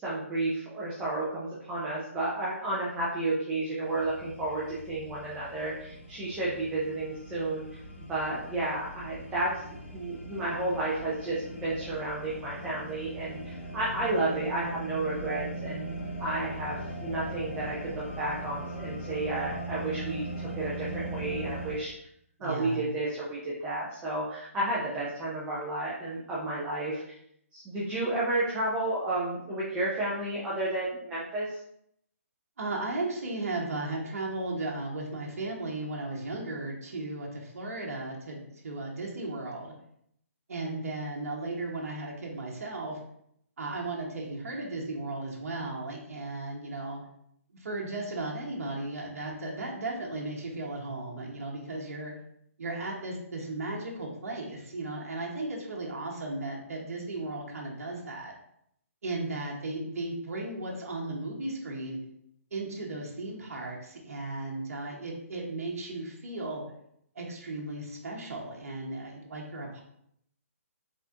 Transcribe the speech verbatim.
some grief or sorrow comes upon us, but uh, on a happy occasion, we're looking forward to seeing one another. She should be visiting soon, but yeah, I, that's m- my whole life has just been surrounding my family, and I, I love it. I have no regrets, and I have nothing that I could look back on s- and say I, I wish we took it a different way. I wish uh, we Yeah. did this or we did that. So I had the best time of our life and of my life. S- Did you ever travel um, with your family other than Memphis? Uh, I actually have uh, have traveled uh, with my family when I was younger to uh, to Florida to to uh, Disney World, and then uh, later when I had a kid myself, uh, I wound up taking her to Disney World as well. And you know, for just about anybody, uh, that uh, that definitely makes you feel at home. uh, You know, because you're you're at this this magical place. You know, and, and I think it's really awesome that that Disney World kind of does that in that they they bring what's on the movie screen into those theme parks, and uh, it it makes you feel extremely special and uh, like you're a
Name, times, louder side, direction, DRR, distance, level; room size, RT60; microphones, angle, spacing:
voice 1, 0.0-7.6 8.0-9.5 9.9-21.9 22.4-27.0 27.5-31.6, right 2 dB, 10° right, -7 dB, 0.6 m, -32 dB
sound 1, 3.8-21.8, right 1 dB, 45° left, 1.0 m, -40 dB
voice 2, 22.4-22.9 32.6-39.7 40.5-43.0 43.6-47.0 47.5-52.1 52.6-58.3 59.0-62.0 62.5-66.6 67.1-69.8, right 2 dB, 70° right, -2 dB, 1.0 m, -35 dB
4.0 x 3.6 x 2.5 m, 0.72 s
hypercardioid pair, 160°, 8 cm